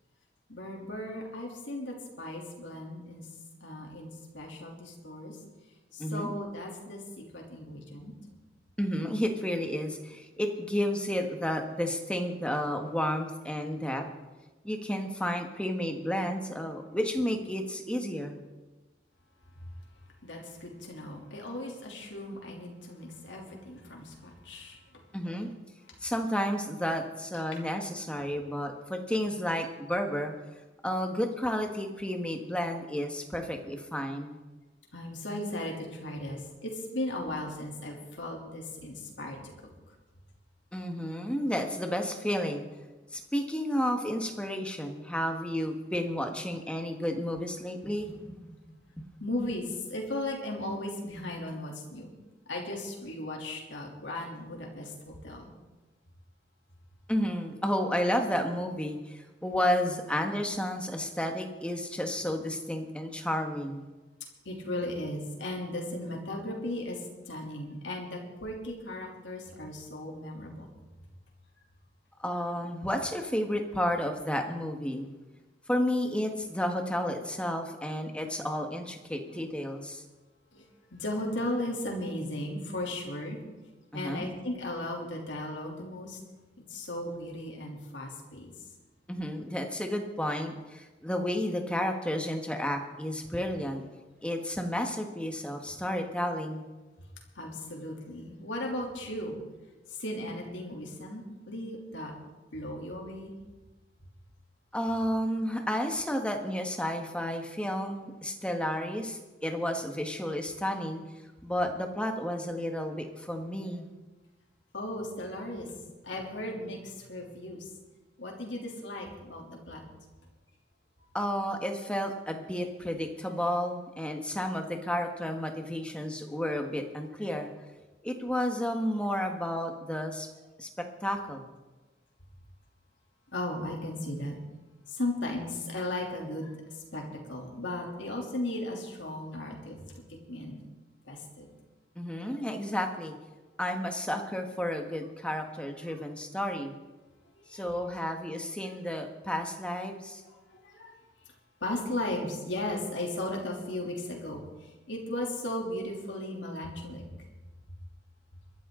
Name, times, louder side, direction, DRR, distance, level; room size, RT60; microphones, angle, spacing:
voice 1, 0.5-3.3 3.6-4.1 4.3-5.4 5.9-8.1 19.6-19.7 20.2-25.0 34.9-39.5 49.2-52.1 52.5-55.5 64.4-70.7 79.3-79.4 80.5-80.7 80.9-83.4 83.9-86.2 86.7-88.5 97.3-99.4 99.9-102.1 102.5-103.3 114.7-115.7 116.0-117.7 118.2-119.8 133.3-134.4 134.9-140.0 140.3-140.6 141.0-141.5 145.9-146.0 147.4-147.7 150.2-151.0 151.2-151.3 151.6-157.0, left 1 dB, 80° left, 0 dB, 3.0 m, -36 dB
voice 2, 6.0-6.3 8.8-14.1 14.6-18.4 25.1-25.5 26.0-30.3 30.8-34.4 40.7-42.6 43.1-48.5 49.0-49.1 57.1-63.8 72.2-75.1 75.7-80.0 83.9-84.2 89.1-93.8 94.2-96.7 104.7-111.0 111.4-113.9 121.1-127.5 128.0-130.3 130.6-130.7 131.0-131.5 141.9-143.1 143.6-146.7 147.5-150.2, equal, 5° left, 4 dB, 1.4 m, -31 dB
22.5 x 12.5 x 3.8 m, 1.2 s
head